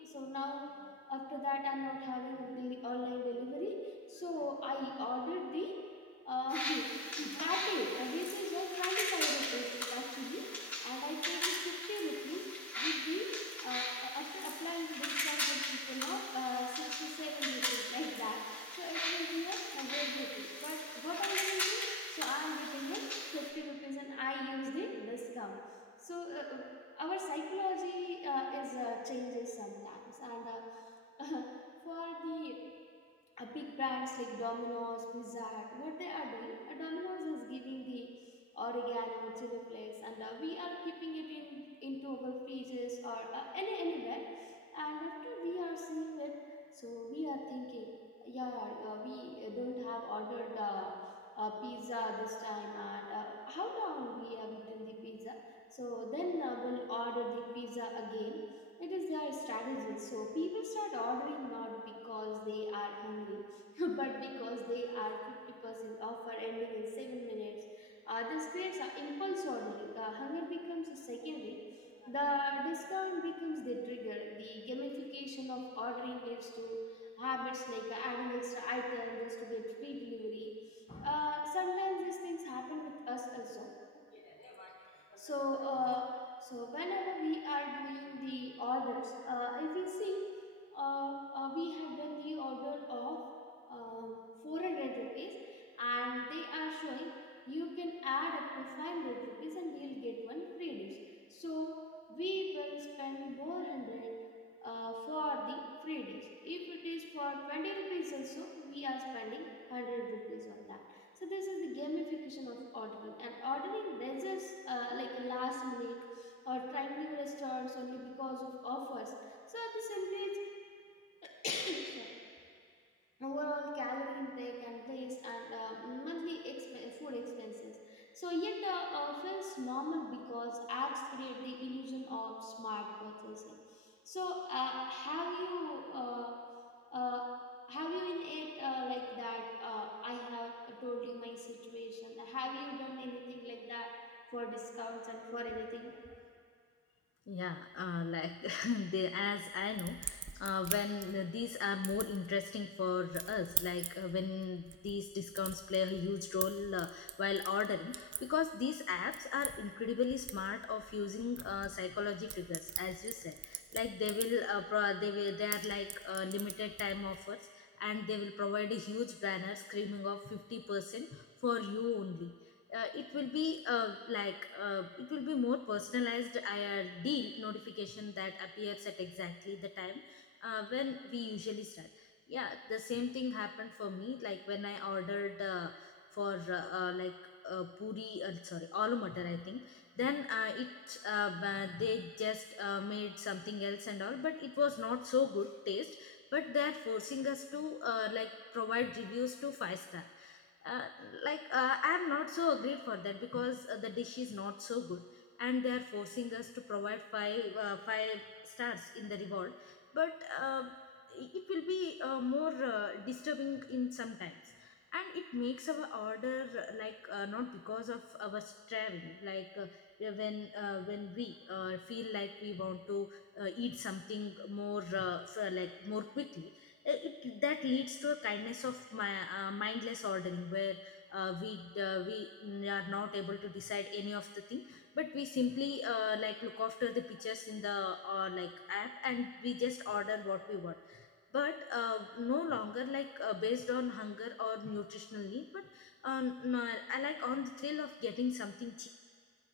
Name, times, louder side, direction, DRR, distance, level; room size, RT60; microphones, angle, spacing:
voice 1, 0.0-5.7 6.2-12.4 12.8-13.3 13.6-21.8 22.1-23.1 23.3-25.5 26.1-26.6 27.0-30.6 31.2-31.4 31.8-32.6 33.4-38.1 38.5-44.2 44.7-46.3 46.8-47.9 48.2-50.9 51.4-55.4 55.7-58.4 58.8-76.8 77.2-86.1 86.4-90.2 90.7-93.2 93.7-97.1 97.5-100.9 101.3-101.7 102.1-104.1 104.6-120.3 121.2-122.2 123.2-136.3 136.9-137.2 137.7-143.9 144.3-145.9, left 2 dB, 40° left, -2 dB, 1.9 m, -40 dB
sound 1, 6.5-23.5, left 1 dB, 10° left, 2.0 m, -40 dB
voice 2, 147.3-187.1 187.4-210.7 211.1-241.1 241.3-248.9, left 6 dB, 80° left, 10 dB, 0.3 m, -37 dB
sound 2, 149.6-151.5 151.8-152.5 152.9-158.6 159.0-164.7 165.0-167.2, right 12 dB, 80° right, 0.5 m, -44 dB
27.0 x 14.0 x 2.3 m, 2.1 s
head